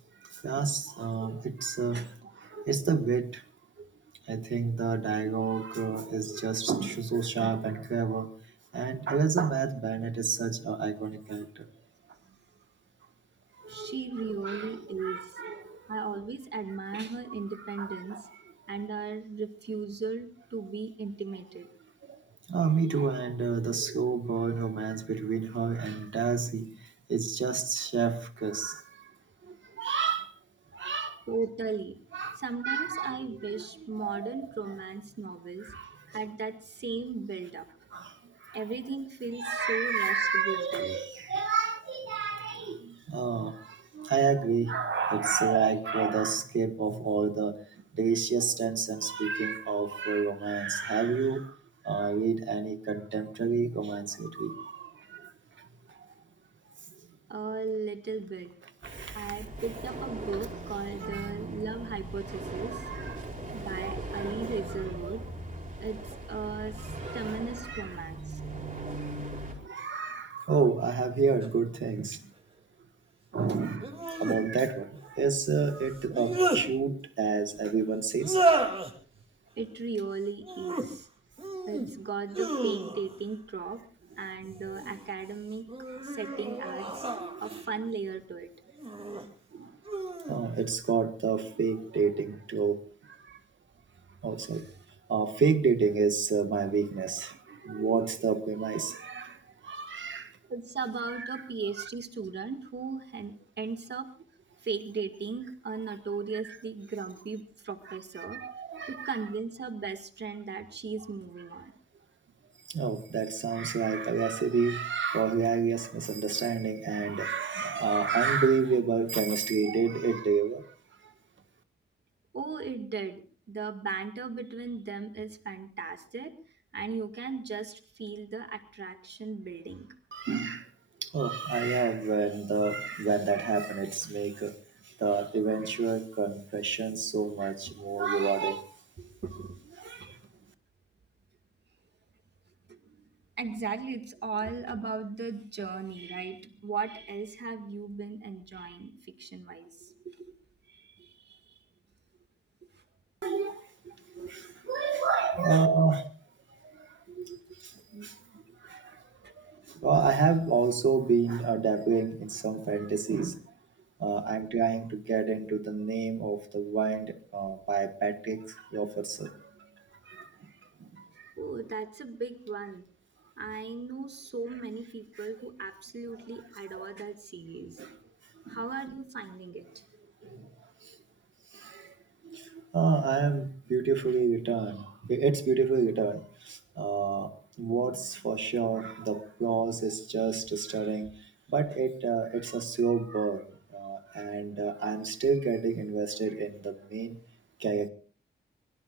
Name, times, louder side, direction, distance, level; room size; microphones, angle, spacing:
voice 1, 0.4-2.0 2.5-3.4 4.3-8.3 8.7-11.6 13.6-13.9 14.4-15.8 17.6-18.2 22.5-26.7 27.1-28.8 29.8-30.3 30.7-31.2 32.1-32.4 32.6-33.1 34.0-34.4 35.6-35.9 37.9-38.1 38.5-38.6 39.4-47.6 48.0-51.5 51.8-54.8 58.8-59.3 61.0-61.3 62.7-63.2 63.7-65.1 66.9-67.3 67.6-67.9 69.6-72.2 73.3-78.4 87.0-87.4 89.5-89.7 90.3-92.8 94.2-94.6 95.1-97.3 97.6-99.3 99.7-100.3 101.2-101.3 106.4-106.6 108.2-109.1 112.7-120.6 130.1-130.6 131.0-134.5 135.0-138.6 139.8-140.0 153.2-153.6 154.3-156.1 157.9-158.1 158.7-158.8 159.8-163.4 164.0-168.4 168.7-169.3 170.1-170.3 171.0-171.1 176.7-176.9 177.8-177.9 178.5-178.6 180.2-180.4 181.6-181.8 182.3-182.4 182.7-186.2 186.5-187.3 187.6-191.1 191.5-193.4 193.7-197.1 197.6-197.9, right 5 dB, 85° right, 1.7 m, -29 dB
voice 2, 13.7-15.2 15.9-18.2 18.7-21.7 31.3-32.0 32.4-35.8 36.1-37.7 38.5-41.0 57.3-58.5 59.1-62.9 63.5-65.2 65.8-68.4 79.6-81.1 81.7-83.8 84.2-85.7 85.9-87.0 87.4-88.5 94.5-94.6 100.5-104.1 104.6-108.4 108.9-111.7 122.3-123.2 123.5-126.3 126.7-129.9 139.0-139.6 139.8-140.2 142.7-143.1 143.4-150.3 150.7-151.6 152.8-152.9 153.8-154.6 157.1-157.4 159.2-159.3 171.4-172.8 173.4-177.8 178.5-179.8, right 5 dB, 65° right, 2.1 m, -37 dB
sound 1, 58.8-69.5, right 2 dB, 45° right, 4.7 m, -39 dB
sound 2, 71.4-71.5 73.8-74.4 75.9-76.6 78.2-78.9 80.4-80.9 81.4-81.9 82.3-83.2 84.4-85.1 85.7-87.7 88.8-89.3 89.8-90.4, right 2 dB, 30° right, 2.6 m, -31 dB
25.0 x 22.5 x 2.5 m
wide cardioid pair, 125°, 19 cm